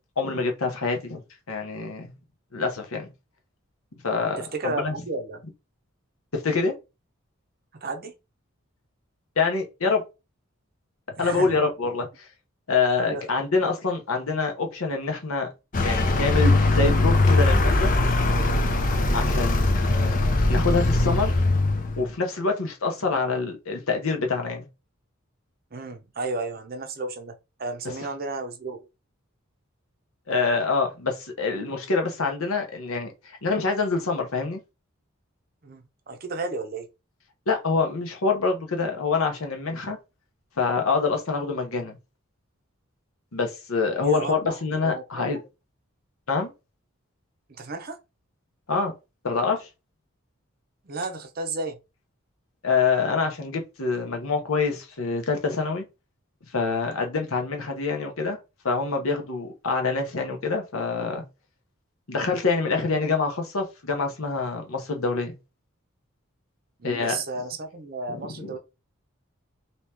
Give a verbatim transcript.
عمري ما جبتها في حياتي يعني، للاسف يعني. تفتكر فربنا هتعدي يس- ولا تفتكر ايه؟ هتعدي؟ يعني يا رب. انا بقول يا رب والله. آه بس عندنا اصلا عندنا اوبشن ان احنا يعني نعمل زي دروب كده للماده، عشان آه ناخدها في السمر، وفي نفس الوقت مش هتأثر على ال- التقدير بتاعنا يعني. امم ايوه ايوه، عندنا نفس الاوبشن ده، آه بس مسمينه في عندنا ويزدرو. اه آه، بس المشكله بس عندنا ان يعني ان انا مش عايز انزل سمر، فاهمني؟ اكيد غالي ولا ايه؟ لا هو مش حوار برضه كده، هو انا عشان المنحه فاقدر اصلا اخده مجانا. بس آه، ايه هو ده الحوار بجد؟ بس ان انا عايز. نعم. انت في منحه؟ اه انت ما تعرفش. لا، دخلتها ازاي؟ آه انا عشان جبت مجموع كويس في ثالثه ثانوي، فقدمت على المنحه دي يعني وكده، فهم بياخدوا اعلى ناس يعني وكده، فدخلت يعني من الاخر يعني جامعه خاصه في جامعه اسمها مصر الدوليه. مم، هي بس انا سمعت ان مصر الدولية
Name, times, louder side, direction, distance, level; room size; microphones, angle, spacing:
voice 1, 0.2-1.2 1.5-2.1 2.5-3.1 4.0-5.0 6.3-6.7 9.4-10.0 11.2-12.3 12.7-15.5 15.8-17.9 19.1-20.1 20.5-21.3 22.0-24.7 30.3-34.6 37.5-40.0 40.6-42.0 43.3-45.4 46.3-46.5 48.7-48.9 49.2-49.7 52.6-55.8 56.5-58.4 58.6-61.2 62.1-65.3 66.8-67.2 68.1-68.6, left 4 dB, 80° left, 0.9 m, -26 dB
voice 2, 4.4-5.4 7.8-8.1 11.2-11.6 13.1-13.2 19.2-19.4 25.7-27.3 27.6-28.9 35.6-36.9 44.0-44.6 44.8-45.3 47.6-48.0 50.8-51.8 66.8-68.6, right 3 dB, 45° right, 0.6 m, -33 dB
Vehicle, 15.7-22.1, left 2 dB, 40° left, 0.5 m, -21 dB
3.0 x 2.9 x 3.4 m
head